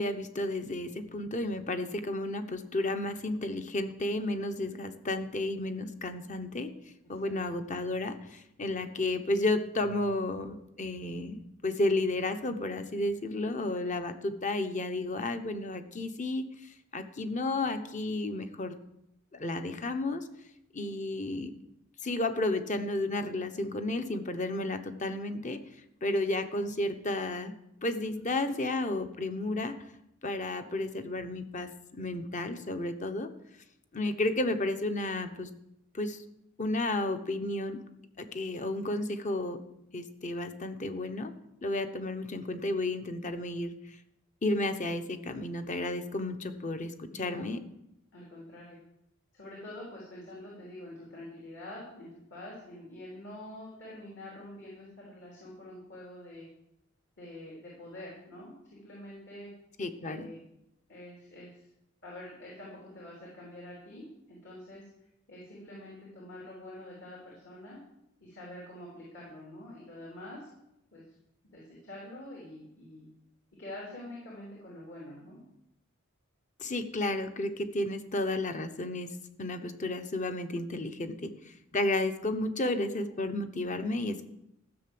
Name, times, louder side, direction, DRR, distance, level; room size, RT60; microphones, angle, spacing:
voice 1, 0.0-6.7 7.1-16.4 16.9-18.8 19.3-20.3 20.7-21.5 22.0-25.6 26.0-27.5 27.8-29.7 30.2-31.7 32.0-33.3 33.9-35.5 35.9-36.2 36.6-37.8 38.2-39.6 39.9-41.3 41.6-43.7 44.4-47.6 59.8-60.3 76.6-84.2, left 2 dB, 35° left, 8 dB, 1.0 m, -32 dB
voice 2, 47.1-47.5 48.1-48.8 49.3-56.5 57.2-59.5 60.0-60.4 60.9-61.7 62.0-64.9 65.3-67.8 68.2-70.5 70.9-71.0 71.5-73.1 73.5-75.4, left 1 dB, 60° left, -5 dB, 3.9 m, -46 dB
14.5 x 6.9 x 7.7 m, 0.82 s
head